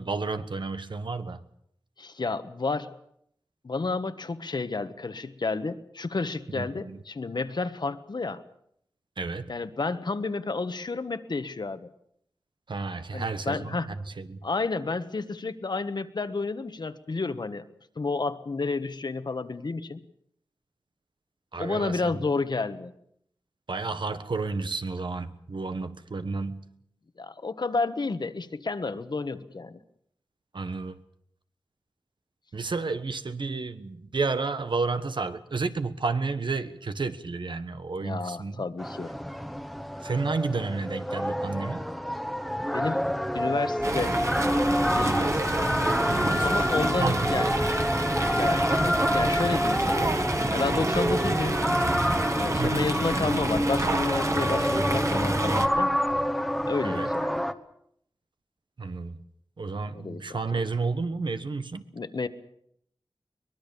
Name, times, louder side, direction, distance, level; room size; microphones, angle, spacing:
voice 1, 0.0-1.4 6.5-7.0 9.2-9.6 12.7-14.4 21.5-22.2 23.7-26.6 30.5-31.0 32.5-38.7 40.0-41.9 44.9-45.4 46.1-47.5 52.6-52.9 56.8-57.1 58.8-59.2 59.6-61.9, right 4 dB, 75° right, 1.3 m, -31 dB
voice 2, 2.0-2.9 3.6-8.4 9.5-11.9 13.1-13.9 14.4-17.6 18.0-20.0 21.6-22.9 27.2-29.8 38.0-39.1 42.7-43.0 43.3-44.2 44.9-45.1 46.4-47.5 48.3-50.2 50.5-51.6 52.4-55.9 56.6-57.4 59.9-60.4 61.9-62.3, left 3 dB, 65° left, 1.3 m, -31 dB
sound 1, 38.8-57.5, equal, ahead, 1.2 m, -28 dB
Bus, 43.8-52.1, right 1 dB, 20° right, 3.1 m, -41 dB
Fowl, 43.8-55.7, right 2 dB, 40° right, 1.9 m, -28 dB
23.0 x 21.0 x 7.0 m
wide cardioid pair, 80°, 8 cm